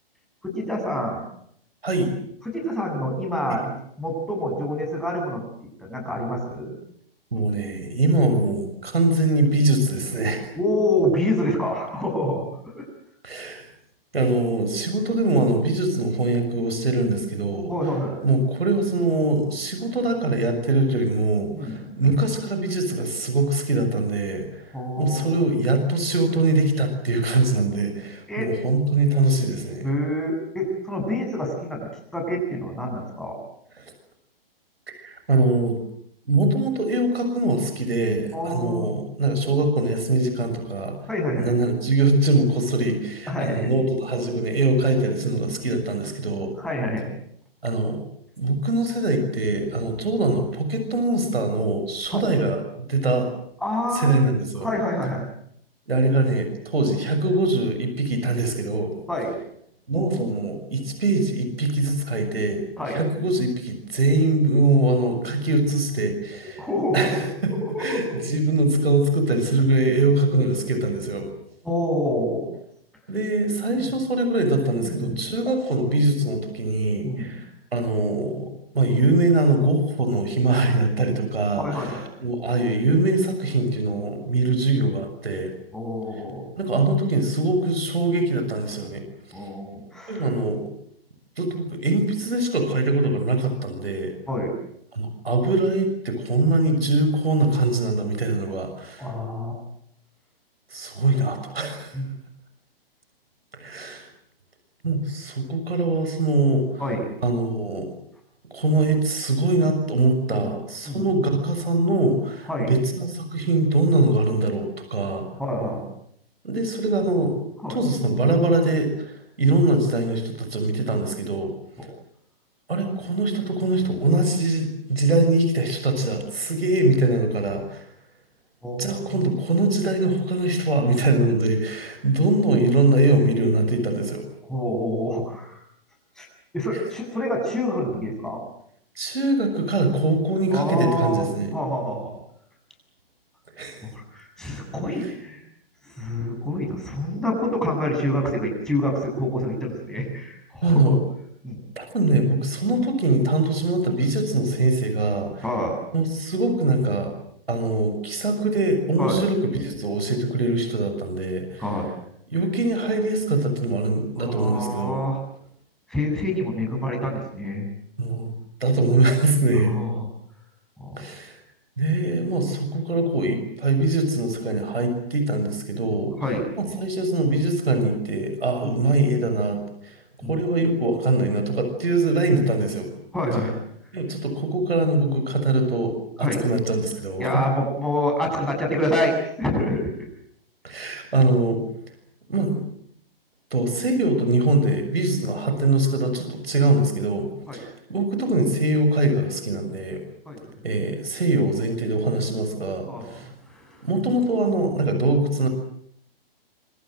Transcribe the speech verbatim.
藤田さはい。ん、藤田さんの今、最も情熱があるものって言ったら何かあります？もうね、今はもう完全に美術ですね。おおー、美術ですか。おー。あの、仕事でもあの美術の翻訳をしてるんですけど、はいはいはい。もうこれはその仕事だからやってるというよりも、うん。昔から美術がすごく好きだったんで、あもうそれをやっと仕事にできたっていう感じなんで、ーもうえ、本当に楽しいですへね。ーえ、その美術が好きになったきっかけっていうのは何なんですか？あの、もともと絵を描くのは好きあで、あの、あなんか小学校の休み時間とか、ー、はいはいはい。なんなら授業中もこっそり、あの、ノはい。ートと端っこに絵を描いたりするのが好きだったんですけど、はいはいはい。あの、僕の世代って、あの、ちょうどあの、ポケットモンスターの初代は、が出た世代なんですああー、はいよ。はいはいはい。で、あれがね、当時ひゃくごじゅういっぴきいたんですけど、はい。ノートのいちページいっぴきずつ書いて、はい。ひゃくごじゅういっぴき全員分をあの書き写して、ほ自分の図鑑を作ったりするぐらい絵を描くのが好きだったんですよ。おおで、最初それぐらいだったんですけど、中学校の美術の時に、ー、うん。あの、まあ、有名なあのゴッホのひまわりだったりとか、はいはいはい。もうああいう有名作品っていうのを見る授業があって、おおなんかあの時にすごく衝撃だったんですよね。ー、おというのもあの、ずっと僕鉛筆でしか描いたことがなかったんで、ー、はい。あの油絵ってこんなに重厚な感じなんだみたいなのが、ああ。すごいなと。うん。もうそこからはその、はい。あの、この絵すごいなと思った、そのうん。画家さんのはい。別の作品どんなのがあるんだろうとか、はいはで、それがあの、い。はい。当時そのバラバラでいろんな時代の人たちを見てたんですけど、あれ、この人とこの人同じ時代に生きた人たちだ、すげえみたいなのから、おじゃあ今度この時代の他の人はみたいなので、どんどんいろんな絵を見るようになっていったんですよ。おー。え、それ、しそれが中学の時ですか？中学から高校にああかけてって感じですー、はあね。はあはあ。すごい、すごいな。そんなこと考える中学生が、中学生、高校生がいたんですね。あの、うん。多分ね、僕その時に担当してもらった美術の先生が、はもうすごくなんか、あの、気さくでい。面白くは美術を教えてくれる人だったんで、い。はい。余計に入りやすかったっていうのもあるんだと思うんですけど、ああ、先生にも恵まれたんですね。もう、だと思いますあね。あ。で、まあそこからこういっぱい美術の世界に入っていたんですけど、はい。まあ最初はその美術館に行って、ああ、うまい絵だな、うん。これはよくわかんないなとかっていうラインだったんですよ。はいはい。でもちょっとここからの僕語るとはい。熱くなっちゃうんですけど、いやー、もう、もう熱くなっちゃってください。あの、まあ、と西洋と日本で美術の発展の仕方はちょっと違うんですけど、はい。僕特に西洋絵画が好きなんで、はい。えー西洋を前提でお話ししますが、あもともとあの、なんか洞窟の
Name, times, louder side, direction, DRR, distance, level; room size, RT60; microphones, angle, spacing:
voice 1, 0.4-1.2 2.5-5.4 5.8-6.7 10.5-12.9 17.7-18.2 21.5-22.0 24.7-25.3 28.3-28.5 29.8-31.9 32.1-33.4 38.3-38.9 41.1-41.5 43.3-43.7 45.1-45.7 46.6-47.1 52.1-52.2 53.6-54.2 54.6-55.3 59.1-59.3 62.8-63.0 66.6-68.2 71.6-72.5 73.8-73.9 74.8-75.2 77.0-77.4 81.6-82.0 85.7-86.5 89.3-90.3 94.3-94.6 99.0-99.6 101.9-102.1 106.8-107.1 110.3-110.5 110.9-111.1 112.5-112.7 115.4-115.9 117.6-117.8 121.8-121.9 128.6-129.2 134.5-135.6 136.2-136.3 136.5-138.4 140.5-141.3 141.5-142.1 143.9-145.4 145.9-150.9 151.4-151.6 155.4-155.8 159.0-159.2 161.6-161.9 164.2-165.2 165.9-167.7 169.6-170.1 170.8-171.1 176.2-176.5 178.6-178.7 180.2-180.4 183.1-183.6 186.2-186.4 187.2-189.9 197.5-197.6 200.3-200.4 202.9-203.8, left 1 dB, ahead, 1 dB, 7.7 m, -27 dB
voice 2, 7.3-10.5 13.2-13.7 14.1-17.7 18.2-24.6 25.0-29.9 34.9-35.8 36.3-41.0 41.4-46.5 47.6-48.0 48.4-53.3 53.9-54.7 55.9-59.0 59.9-66.7 66.9-67.5 67.8-71.3 73.1-78.5 78.7-85.5 86.6-89.0 89.4-89.5 90.1-90.7 91.4-94.1 94.9-99.1 100.7-102.0 103.5-104.1 104.8-106.8 107.2-107.9 108.5-115.3 116.4-117.4 117.7-121.5 122.7-127.9 128.8-134.2 136.7-136.8 138.9-141.5 143.6-143.8 144.9-145.1 150.6-151.0 151.8-155.5 155.9-157.1 157.5-161.7 162.3-165.1 168.0-168.3 168.6-169.7 171.0-171.4 171.8-176.2 176.6-180.0 180.3-182.9 183.9-187.4 190.6-191.6 192.3-192.6 193.5-200.0 200.6-203.3 203.8-205.5, right 2 dB, 80° right, 6 dB, 6.6 m, -22 dB
26.5 x 26.0 x 7.9 m, 0.69 s
figure-of-eight pair, 130°, 30 cm